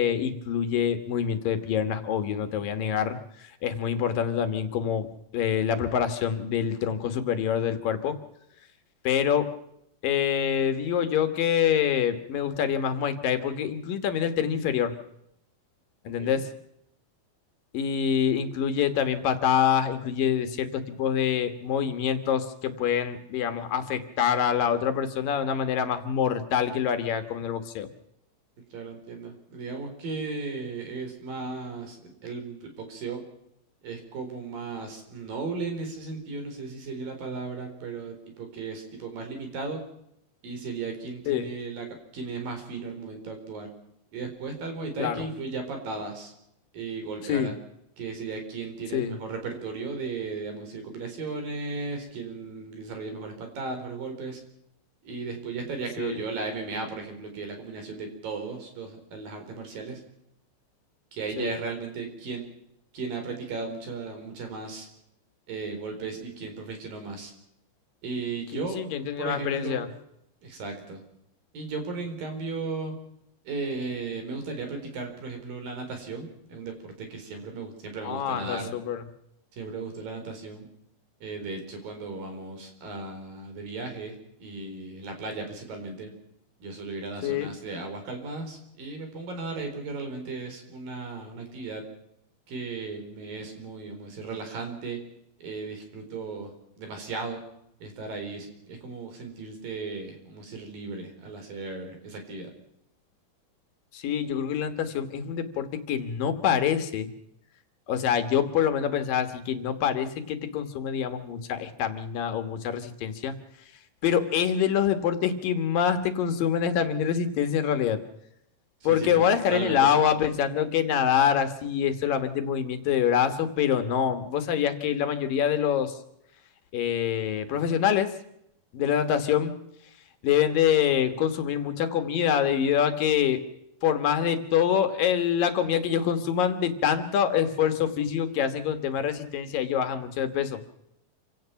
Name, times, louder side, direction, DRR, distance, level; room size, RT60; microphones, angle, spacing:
voice 1, 0.0-5.1 5.3-8.2 9.0-9.5 10.0-14.9 16.0-16.5 17.7-27.9 41.3-41.5 45.0-45.2 47.2-47.5 48.9-49.1 56.0-56.2 61.4-61.6 68.7-69.9 78.0-79.0 87.2-87.5 103.9-107.1 107.9-113.3 114.0-118.0 118.8-126.0 126.7-128.1 128.7-129.5 130.2-133.4 133.8-140.6, left 8 dB, 70° left, 8 dB, 3.0 m, -25 dB
voice 2, 28.7-33.2 33.8-39.8 40.4-41.9 42.1-43.7 44.1-46.3 46.7-47.5 48.0-54.4 55.0-60.0 61.1-62.4 62.9-64.9 65.5-67.3 68.0-68.9 69.2-69.8 70.4-71.0 71.5-73.0 73.5-78.7 79.5-80.7 81.2-86.1 86.6-91.8 92.5-95.0 95.4-97.4 97.8-102.5 118.8-119.2 119.5-120.0, right 4 dB, 65° right, 5 dB, 5.9 m, -36 dB
27.5 x 17.0 x 5.8 m, 0.77 s
omnidirectional pair, 4.3 m